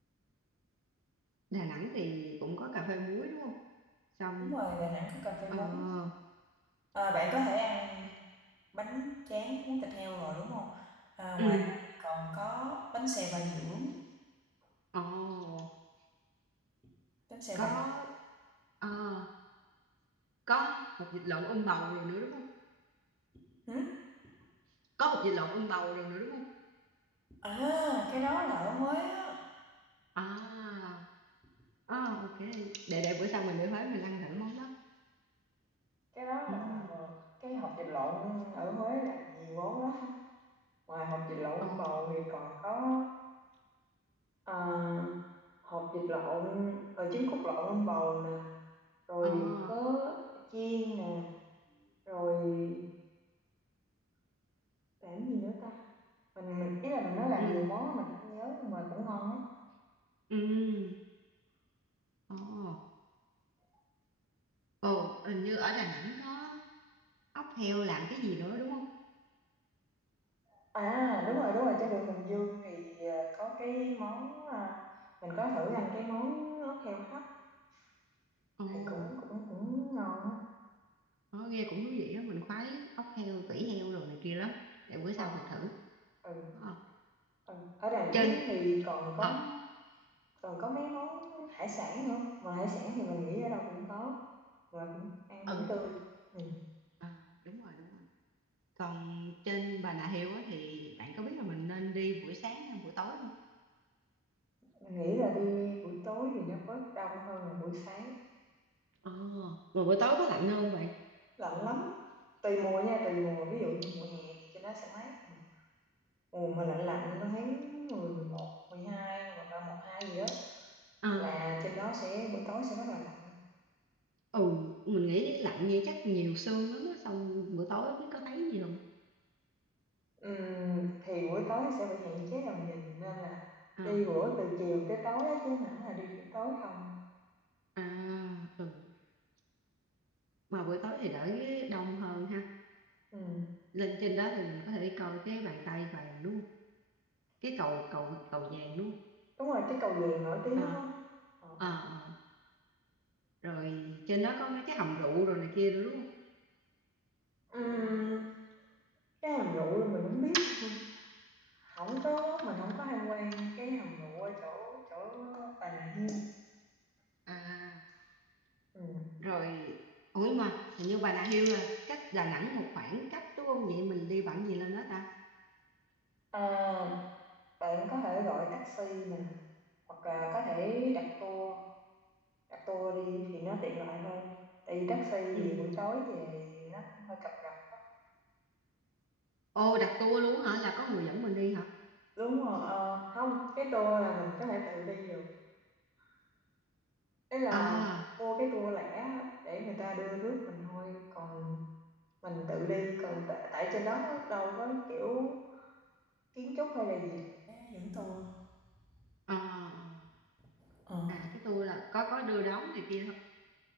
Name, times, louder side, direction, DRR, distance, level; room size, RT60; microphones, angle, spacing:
voice 1, 1.5-3.5 4.2-4.5 5.5-6.1 11.4-11.7 14.9-15.7 17.6-18.1 18.8-19.3 20.5-20.8 21.1-22.4 25.0-26.4 30.2-31.1 31.9-34.7 36.5-37.1 41.6-41.9 49.2-49.7 57.4-57.7 60.3-61.0 62.3-62.8 64.8-66.6 67.3-68.8 78.6-79.1 81.3-82.9 83.2-84.5 84.9-85.7 86.5-86.8 88.1-88.4 89.2-89.4 95.5-95.7 97.0-97.2 97.4-98.0 98.8-103.3 109.0-110.9 121.0-121.4 124.3-128.8 133.8-134.0 137.8-138.9 140.5-142.4 143.7-146.4 147.4-148.9 150.6-150.8 151.6-152.1 153.4-156.0 160.3-160.4 167.3-167.8 169.2-169.8 170.1-175.0 185.3-185.8 189.5-191.7 197.5-198.0 209.3-210.1 211.1-213.1, right 2 dB, 80° right, 4 dB, 0.9 m, -35 dB
voice 2, 4.4-5.8 6.9-8.2 8.7-10.9 11.2-11.6 12.0-14.0 17.3-17.7 23.7-24.0 27.4-29.4 36.1-37.1 37.4-40.1 40.9-43.1 44.5-45.2 45.6-48.5 49.1-50.2 50.5-51.3 52.1-52.9 55.0-55.8 56.3-59.4 70.7-74.8 75.2-77.2 78.7-80.4 85.2-85.5 86.2-86.5 87.5-89.6 90.4-94.2 94.7-96.0 96.3-96.6 104.8-108.1 111.4-111.9 112.4-115.4 116.3-120.3 121.2-123.4 130.2-133.4 133.8-137.0 143.1-143.5 149.4-151.0 151.4-151.8 157.5-158.3 159.2-161.0 161.6-166.3 168.7-169.0 176.3-177.0 177.6-179.3 179.9-181.6 182.5-184.3 184.7-187.8 192.2-195.3 197.3-197.8 198.2-201.7 202.2-205.7 206.3-207.2 207.5-208.4 210.6-211.3, equal, 5° right, -4 dB, 1.7 m, -37 dB
14.0 x 4.8 x 6.6 m, 1.3 s
head